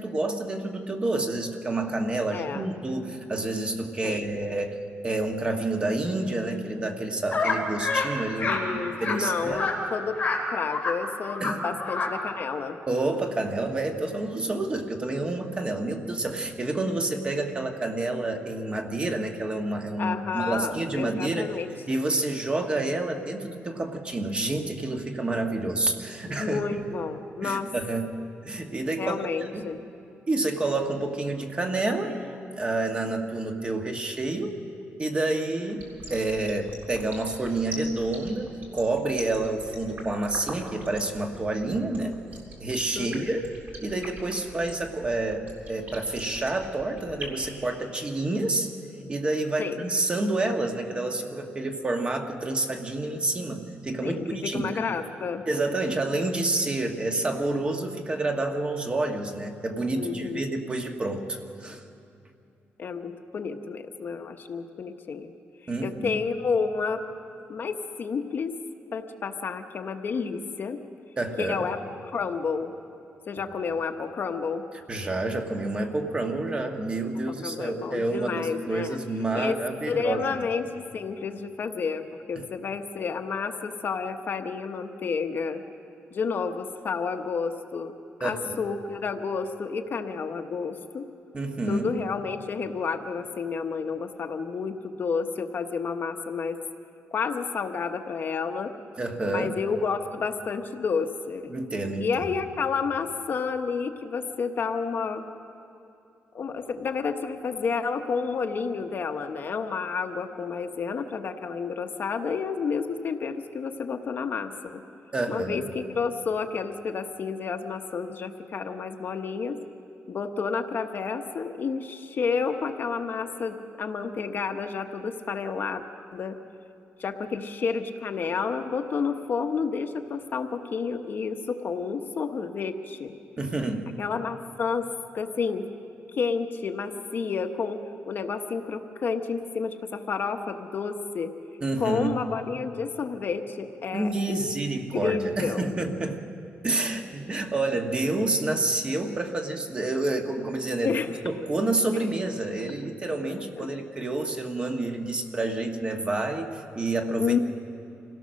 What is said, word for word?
tu gosta dentro do teu doce. Às vezes tu quer uma canela É. junto, às vezes tu É. quer é, um cravinho da Índia, né? Que ele dá aquele, sa- aquele gostinho ali um pouco Hum, não, diferenciado. eu não sou do cravo, eu sou bastante da canela. Opa, canela, mas então somos, somos dois, porque eu também amo uma canela. Meu Deus do céu. Quer ver quando você pega aquela canela em madeira, né? Que ela é uma, é um- uma lasquinha Aham, de madeira exatamente. e você joga ela dentro do teu cappuccino. Gente, aquilo fica maravilhoso. Muito bom. Nossa, E daí coloca realmente. isso, aí coloca um pouquinho de canela ah, na, na tu- no teu recheio, e daí é, pega uma forminha redonda, cobre ela o fundo com a massinha, que parece uma toalhinha, né? Uhum. Recheia, e daí depois faz a, co- é, é, para fechar a torta, né? Daí você corta tirinhas e daí vai Sim, trançando elas, né? Que daí elas ficam com aquele formato trançadinho em cima. Fica muito sim, e fica uma bonitinho. graça. Exatamente, além de ser é, saboroso, fica agradável aos olhos, né? É bonito de ver Uhum. depois de pronto. É muito bonito mesmo, eu acho muito bonitinho. Eu Uhum. tenho uma mais simples para te passar, que é uma delícia, que é o Aham. apple crumble. Você já comeu um apple crumble? Já, já comi um Apple Crumble já. Meu Apple Deus do crumble é céu, bom é uma das demais, né? coisas E é maravilhosas. extremamente simples de fazer, porque você vai ser, a massa só é farinha, manteiga, de novo, sal a gosto, Aham. açúcar a gosto e canela a gosto. Tudo Uhum. realmente é regulado, assim, minha mãe não gostava muito doce, eu fazia uma massa mais quase salgada para ela, mas Aham. eu gosto bastante doce. Entendo, E aí entendo. aquela maçã ali que você dá uma uma- você- na verdade, você vai fazer ela com um molhinho dela, né? Uma água com maisena para dar aquela engrossada e os mesmos temperos que você botou na massa. Uma vez que Aham. engrossou aqueles pedacinhos e as maçãs já ficaram mais molinhas, botou na travessa, encheu com aquela massa amanteigada já toda esfarelada, já com aquele cheiro de canela, botou no forno, deixa tostar um pouquinho, e isso com um sorvete. Aquela maçã, assim, quente, macia, com o negocinho crocante em cima, tipo essa farofa doce, com uma Uhum. bolinha de sorvete. É Misericórdia. incrível. Olha, Deus nasceu para fazer isso. eu- eu- Como como dizia, né? Deus tocou na sobremesa. Ele literalmente, quando ele criou o ser humano e ele disse pra gente, né? Vai e aproveita Hum.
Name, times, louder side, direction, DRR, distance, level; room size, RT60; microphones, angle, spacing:
voice 1, 0.0-4.7 5.0-9.6 11.4-11.6 12.9-21.5 21.9-26.6 27.4-28.1 28.4-29.7 30.3-34.6 35.0-42.2 42.6-43.4 43.8-48.7 49.1-54.8 55.5-61.8 65.7-66.2 71.2-71.7 74.9-80.4 82.4-82.5 88.2-88.6 91.3-91.9 99.0-99.6 101.5-102.1 115.1-115.7 133.4-133.9 141.6-142.1 143.9-146.2 146.6-157.3, right 2 dB, 25° right, 4 dB, 1.4 m, -29 dB
voice 2, 2.3-2.7 4.0-4.3 8.4-10.2 10.5-12.8 20.0-21.7 26.3-27.7 29.0-29.8 43.0-43.4 49.6-49.8 54.0-54.2 54.5-55.4 59.9-60.5 62.8-65.3 65.8-67.0 67.5-68.5 68.9-70.8 71.4-72.7 73.3-74.6 77.4-79.0 79.3-79.6 79.9-85.6 86.1-87.9 88.2-91.0 91.7-96.6 97.1-98.7 99.3-101.5 102.0-105.2 106.3-114.8 115.3-119.6 120.1-125.8 126.1-126.4 127.0-133.1 134.0-134.9 135.1-135.7 136.1-137.8 138.1-141.3 141.8-144.5 144.9-145.7 150.8-151.1 153.6-153.7 157.2-157.4, left 5 dB, 50° left, 6 dB, 1.0 m, -30 dB
sound 1, 7.3-7.5 7.8-8.1 8.4-8.6 9.0-9.2 9.6-9.7 10.2-10.4 10.7-10.9 11.2-11.5 11.8-12.1, left 4 dB, 25° left, 3.6 m, -26 dB
sound 2, 35.7-47.5, right 2 dB, 40° right, 3.5 m, -40 dB
26.5 x 17.0 x 6.4 m, 2.6 s
wide cardioid pair, 145°, 5 cm